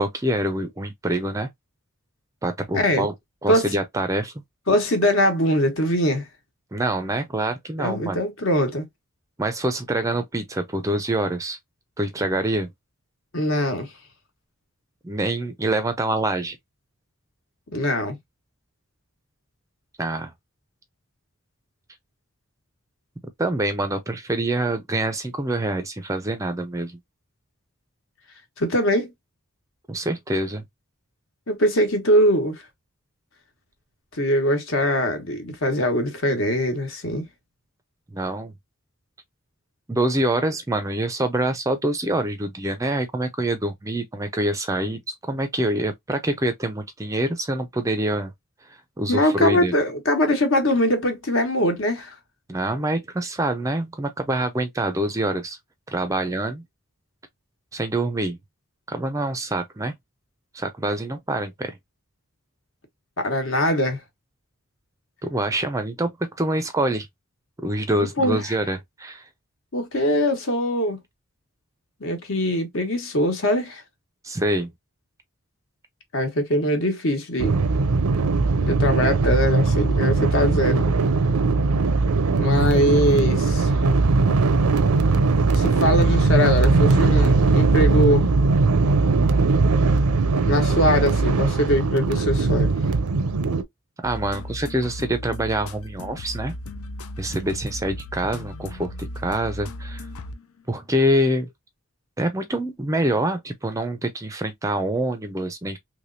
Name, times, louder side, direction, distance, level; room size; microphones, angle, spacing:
voice 1, 0.0-1.5 2.4-3.1 3.4-4.3 6.7-8.2 9.4-11.6 12.0-12.7 15.0-16.6 20.0-20.3 23.4-27.0 29.9-30.6 38.1-38.5 39.9-48.3 49.0-49.7 52.5-55.6 55.9-56.6 57.7-58.4 58.9-59.9 60.5-61.8 65.3-66.1 66.4-67.1 67.6-69.2 74.2-74.7 94.0-96.5 97.2-100.1 100.7-101.5 102.2-105.8, right 1 dB, 15° right, 0.4 m, -25 dB
voice 2, 2.7-3.1 3.5-3.7 4.7-6.2 7.8-8.8 13.3-13.9 17.7-18.2 28.6-29.1 31.5-32.6 34.1-37.2 49.1-52.1 63.2-64.0 68.0-68.6 69.7-71.0 72.0-73.8 76.1-77.6 78.6-80.9 82.4-83.7 85.5-88.2 90.4-92.7, equal, 60° left, 1.2 m, -22 dB
sound 1, 77.4-93.6, right 3 dB, 85° right, 0.6 m, -19 dB
Hip hop beats techno, 94.0-100.8, left 1 dB, 80° left, 0.5 m, -36 dB
3.3 x 3.1 x 2.5 m
head